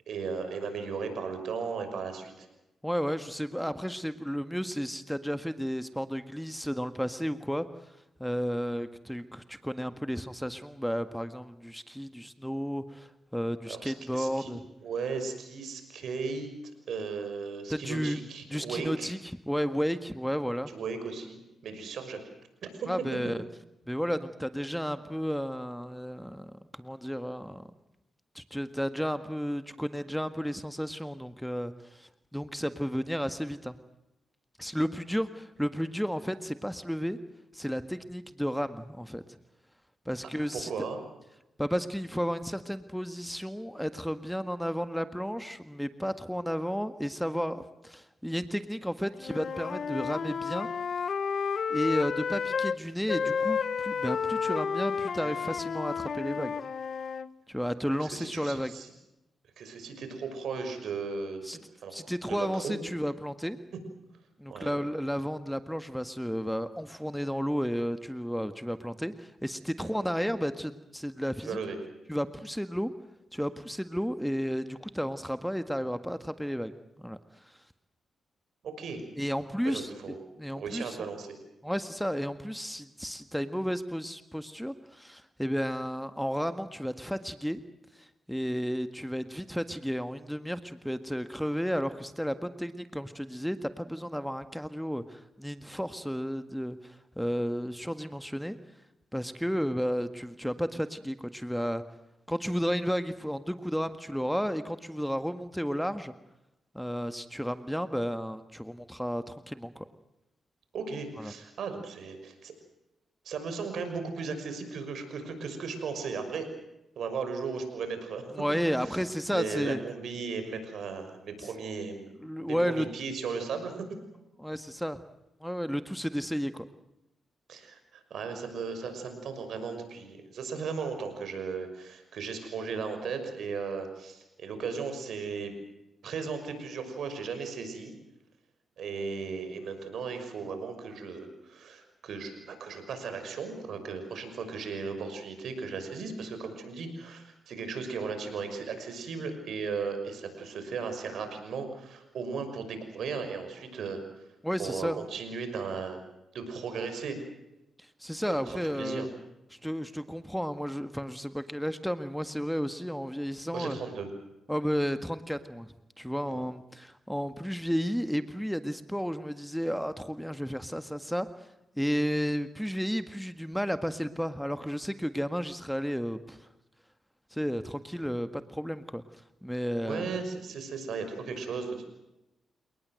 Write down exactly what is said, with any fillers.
et, euh, et m'améliorer par le temps et par la suite. Ouais, ouais, je sais pas. Après, je sais, le mieux, c'est si tu as déjà fait des sports de glisse dans le passé ou quoi, euh, que, tu, que tu connais un peu les sensations, bah, par exemple du ski, du snow, euh, du Alors, ski, skateboard. ski, ouais, ski, skate, euh, Peut-être ski du, du nautique, ski wake, nautique. Ouais, wake, ouais, du voilà. wake aussi, mais du surf jamais. Ah, ben, ben voilà, donc tu as déjà un peu, un- un- comment dire, un- tu, tu- t'as déjà un peu, tu connais déjà un peu les sensations, donc, euh, donc ça peut venir assez vite, hein. Parce que Le plus dur, le plus dur en fait, c'est pas se lever, c'est la technique de rame en fait. Parce que si t'as- Pourquoi? Pas parce qu'il faut avoir une certaine position, être bien en avant de la planche, mais pas trop en avant, et savoir. Il y a une technique en fait qui va te permettre de ramer bien et euh, de pas piquer du nez, et du coup, plus, ben, plus tu rames bien, plus tu arrives facilement à attraper les vagues. Tu vois, à te Parce que lancer si, sur la vague. si, parce que si t'es trop proche de, Si, si tu es alors, de trop la avancé, tu vas proue, planter. Donc là, ouais, l'avant de la planche va se va enfourner dans l'eau et euh, tu vas, tu vas planter. Et si tu es trop en arrière, bah, tu- c'est de la tu vas physique. lever. Tu vas pousser de l'eau, tu vas pousser de l'eau et euh, du coup, tu n'avanceras pas et tu n'arriveras pas à attraper les vagues. Voilà. Ok. Et en Ouais, donc il plus, et faut, en faut réussir à se plus, balancer. ouais, c'est ça. Et en plus, si, si tu as une mauvaise pos- posture, eh bien, en ramant, tu vas te fatiguer et tu vas être vite fatigué. En une demi-heure, tu peux être crevé, alors que si tu as la bonne technique, comme je te disais, tu n'as pas besoin d'avoir un cardio euh, ni une force euh, de, euh, surdimensionnée parce que euh, bah, tu ne vas pas te fatiguer, quoi. Tu vas, quand tu voudras une vague, il faut, en deux coups de rame, tu l'auras. Et quand tu voudras remonter au large, euh, si tu rames bien, ben, tu remonteras tranquillement, quoi. Ok. Voilà. Ah, donc c'est, ça, ça me semble quand même beaucoup plus accessible que, ce que, je- que- que- que ce que je pensais. Après, on va voir le jour où je pourrais mettre Ouais, après, c'est ça. les- la C'est combi et mettre euh, mes premiers, le, mes ouais, premiers le, pieds sur le sable. ouais, c'est ça. Ouais, ouais, le tout, c'est d'essayer, quoi. Ouais, mais ça me, ça, ça me tente vraiment depuis. Ça, ça fait vraiment longtemps que je, que j'ai ce projet-là en tête et, euh, et l'occasion s'est présentée plusieurs fois, je l'ai jamais saisie. Et, et maintenant, il faut vraiment que je, que je, bah, que je passe à l'action, euh, que la prochaine fois que j'ai l'opportunité, que je la saisisse, parce que comme tu me dis, c'est quelque chose qui est relativement acc- accessible et, euh, et ça peut se faire assez rapidement, au moins pour découvrir et ensuite euh, Ouais, c'est pour euh, ça. continuer d'un- de progresser. C'est Ça ça, me après, fera euh, plaisir. je te, je te comprends, hein. Moi, je, enfin, je sais pas quel âge t'as, mais moi, c'est vrai aussi, en Moi, vieillissant, j'ai euh, trente-deux. oh, bah, trente-quatre, moi. Tu vois, en, en plus je vieillis, et plus il y a des sports où je me disais, ah, trop bien, je vais faire ça, ça, ça. Et plus je vieillis, et plus j'ai du mal à passer le pas. Alors que je sais que gamin, j'y serais allé, euh, pff, tu sais, euh, tranquille, euh, pas de problème, quoi. Mais, euh, Ouais, c'est c'est- c'est ça, il y a toujours quelque chose.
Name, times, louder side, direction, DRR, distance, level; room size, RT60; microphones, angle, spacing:
voice 1, 0.1-2.5 13.7-14.5 14.8-16.5 16.9-19.1 20.7-22.3 22.6-22.9 40.5-41.0 55.1-55.3 58.0-58.9 59.6-61.5 61.8-62.0 62.3-62.8 64.5-64.8 69.8-69.9 71.4-71.8 78.6-79.0 79.6-80.2 80.6-81.4 110.7-112.5 113.2-116.5 117.0-118.2 118.9-119.0 119.3-122.0 122.4-123.7 127.5-135.5 136.0-137.9 138.8-154.3 154.6-156.0 156.3-157.2 158.5-159.1 163.5-164.1 166.3-166.4 179.8-181.9, right 5 dB, 75° right, 7 dB, 6.0 m, -36 dB
voice 2, 2.8-7.7 8.2-14.6 17.7-18.2 18.5-19.2 19.5-20.7 22.9-23.4 23.9-27.6 28.4-33.8 34.6-37.2 37.5-39.2 40.1-40.7 41.6-50.7 51.7-56.6 57.5-58.7 61.4-61.6 61.9-63.6 64.4-71.6 72.1-72.9 73.3-76.7 77.0-77.2 77.5-77.6 79.2-81.0 81.6-87.6 88.0-98.6 99.1-101.8 102.3-106.1 106.7-109.9 111.2-111.3 118.3-119.8 122.2-122.9 124.4-125.0 125.4-126.7 154.4-155.0 157.8-159.1 159.6-163.8 164.5-165.7 166.0-171.3 171.8-176.5 177.3-179.0 179.4-180.1, equal, ahead, 10 dB, 1.7 m, -32 dB
Wind instrument woodwind instrument, 49.2-52.8 53.1-57.3, left 6 dB, 60° left, 0.9 m, -31 dB
28.5 x 19.0 x 7.9 m, 0.92 s
supercardioid pair, 50°, 0 cm